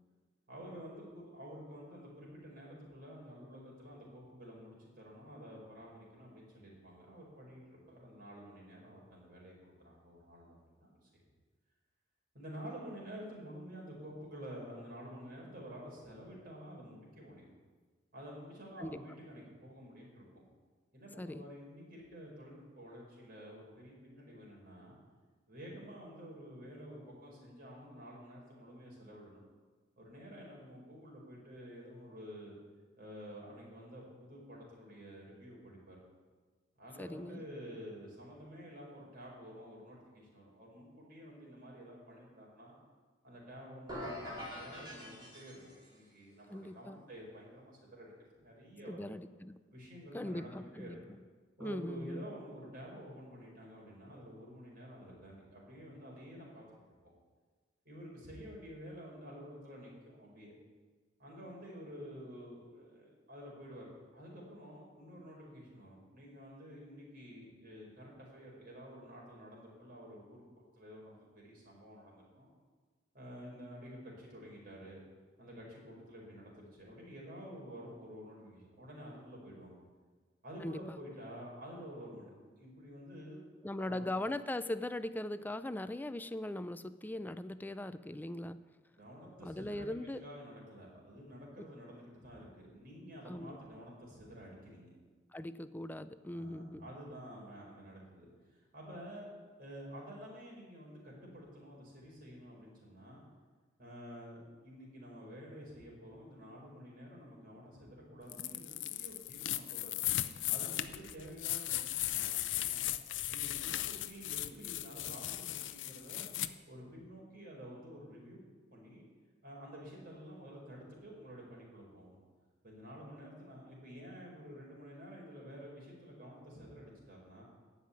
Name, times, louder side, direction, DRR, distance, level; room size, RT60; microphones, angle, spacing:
voice 1, 0.5-11.2 12.3-17.5 18.1-20.4 20.9-25.0 25.5-29.4 30.0-32.5 33.0-36.0 36.8-42.7 43.2-49.0 49.7-51.0 51.6-56.6 57.0-57.1 57.8-60.5 61.2-70.4 70.8-72.5 73.1-75.0 75.4-79.8 80.4-83.4 83.8-84.1 89.0-94.9 96.3-99.3 99.6-103.2 103.8-110.1 110.5-112.8 113.3-116.3 116.7-118.4 118.7-119.0 119.4-122.2 122.6-127.4, equal, 50° right, -3 dB, 4.7 m, -50 dB
voice 2, 37.0-37.4 46.5-47.0 48.9-49.6 50.1-51.2 51.6-52.2 80.6-81.0 83.6-88.6 89.4-90.2 93.3-93.6 95.3-96.9, left 1 dB, 10° left, 12 dB, 0.4 m, -40 dB
sound 1, 43.9-46.0, left 1 dB, 25° right, 4.8 m, -44 dB
sound 2, 108.3-116.5, left 14 dB, 80° left, 0.6 m, -37 dB
15.0 x 5.7 x 9.7 m, 1.4 s
head